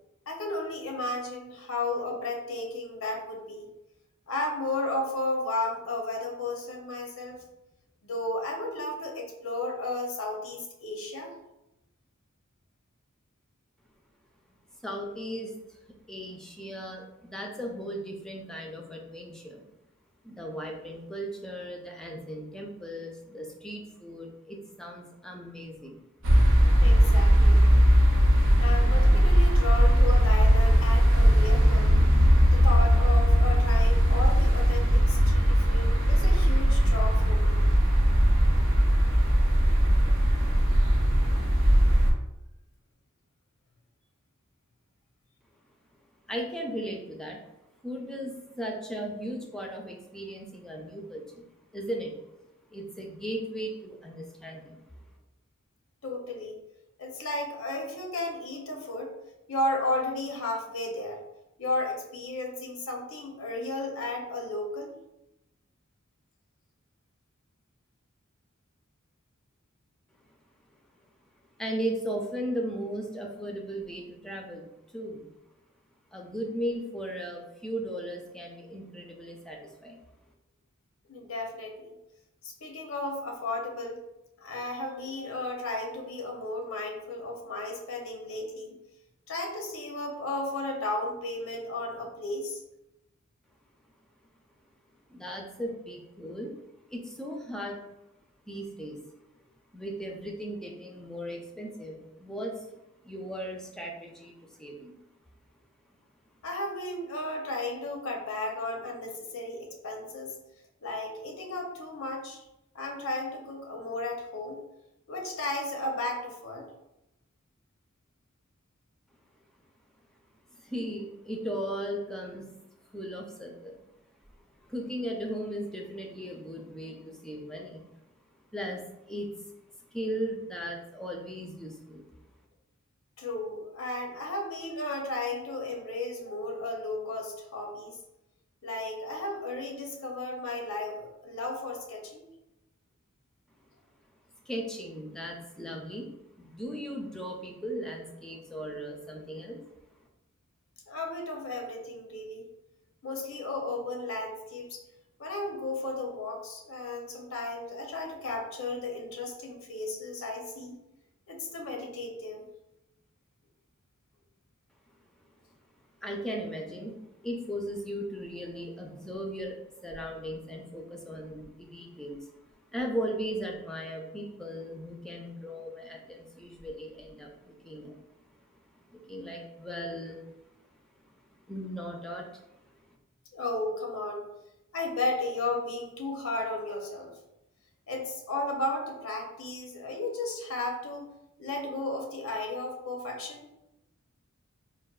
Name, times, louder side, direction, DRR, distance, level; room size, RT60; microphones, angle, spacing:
voice 1, 0.3-3.7 4.3-7.4 8.0-11.3 26.8-27.6 28.6-31.9 32.5-37.6 56.0-56.6 57.0-59.1 59.5-61.2 61.6-64.9 81.1-81.9 82.4-84.0 84.4-88.8 89.3-92.6 106.4-110.3 110.8-112.4 112.7-114.6 115.1-116.7 133.2-138.0 138.6-142.2 150.9-152.5 153.0-154.8 155.2-160.8 161.3-162.4 183.3-184.2 184.7-187.1 187.9-191.1 191.4-193.5, left 2 dB, 85° left, 2 dB, 0.6 m, -34 dB
voice 2, 14.8-15.8 16.1-19.6 20.2-26.0 46.3-47.4 47.8-51.5 51.7-52.1 52.7-55.0 71.6-75.3 76.1-80.0 95.1-96.5 96.9-97.8 98.5-99.0 99.7-102.6 103.0-105.0 120.5-122.5 122.9-123.8 124.6-127.8 128.5-128.8 129.1-129.3 129.9-132.0 144.4-146.1 146.4-149.6 166.0-166.9 167.2-169.6 169.8-172.3 172.7-178.0 178.9-180.2 181.5-182.4, equal, 5° left, 0 dB, 0.4 m, -37 dB
sound 1, 26.2-42.1, equal, 90° right, 0.6 m, -20 dB
4.0 x 2.1 x 2.3 m, 0.90 s
head